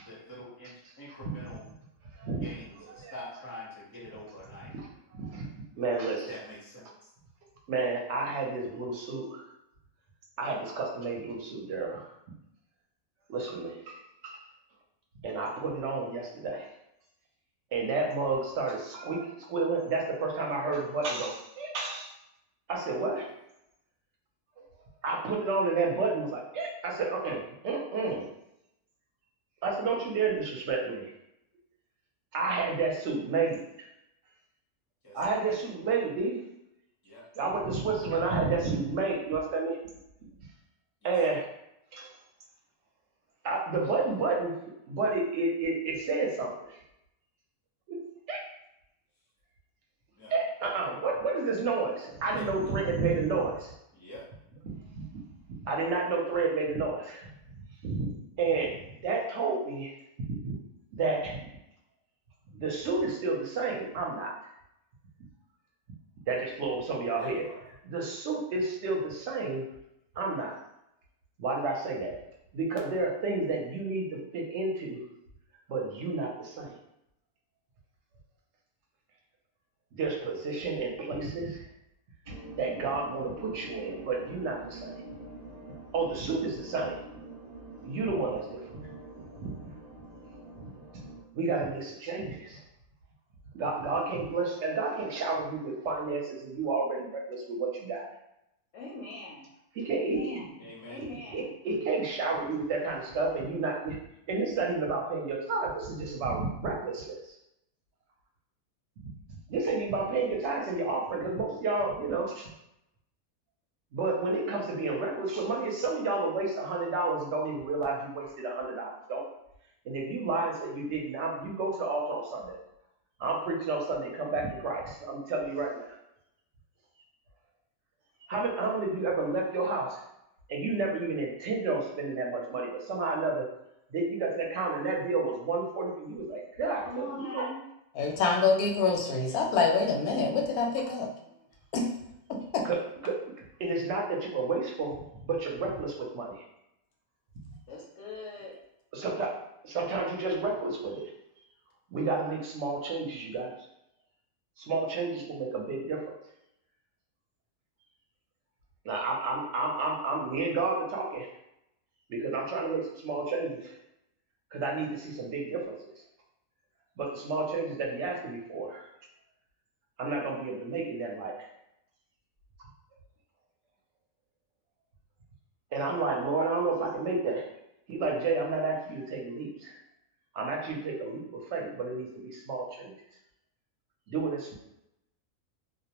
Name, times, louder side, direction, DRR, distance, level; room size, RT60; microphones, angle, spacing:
voice 1, 0.1-1.7 2.4-4.7 6.3-7.1 35.0-35.4 37.0-37.2 41.0-41.4 50.2-50.3 52.3-52.5 53.9-54.2 67.2-67.6 100.6-101.1, left 1 dB, 25° left, -6 dB, 0.4 m, -46 dB
voice 2, 2.2-2.5 3.0-3.1 4.7-4.8 5.2-6.3 7.7-9.4 10.4-12.1 13.3-14.4 15.2-16.7 17.7-22.2 22.7-23.3 25.0-28.3 29.6-31.1 32.3-33.6 35.1-36.4 37.4-39.8 41.0-41.5 41.9-42.1 43.4-44.5 44.9-46.8 47.9-48.0 48.3-48.4 50.3-53.7 54.6-55.2 55.6-57.3 57.8-58.1 58.4-59.9 60.4-60.6 60.9-61.5 62.5-64.3 66.3-67.4 67.8-69.6 70.2-70.6 71.4-72.2 72.5-75.0 75.7-76.8 79.9-81.6 82.3-84.9 85.9-87.0 87.8-88.8 89.4-89.7 91.3-92.6 93.5-98.1 99.8-100.4 101.0-101.1 101.3-104.0 104.3-107.3 109.0-109.1 109.5-112.5 113.9-119.2 119.8-122.5 123.2-126.0 128.3-130.0 130.5-133.4 133.9-137.5 142.6-142.8 143.0-143.1 143.6-146.4 147.4-147.5 148.9-149.3 149.6-151.1 151.9-153.5 154.6-156.0 158.8-161.3 162.1-163.8 164.5-165.6 167.0-168.9 170.0-171.5 175.7-177.4 177.9-179.8 180.3-182.9 184.1-184.5, right 3 dB, 60° right, -1 dB, 0.8 m, -31 dB
sound 1, 82.2-91.2, right 2 dB, 30° right, 0.7 m, -46 dB
voice 3, 98.7-99.4 99.9-100.5 100.9-101.5 136.8-137.6 147.7-148.5, left 2 dB, 65° left, -3 dB, 0.7 m, -41 dB
voice 4, 138.0-141.1 141.7-141.8 142.5-142.6, left 4 dB, 85° left, 1 dB, 1.1 m, -26 dB
2.5 x 2.0 x 2.8 m, 0.80 s
omnidirectional pair, 1.5 m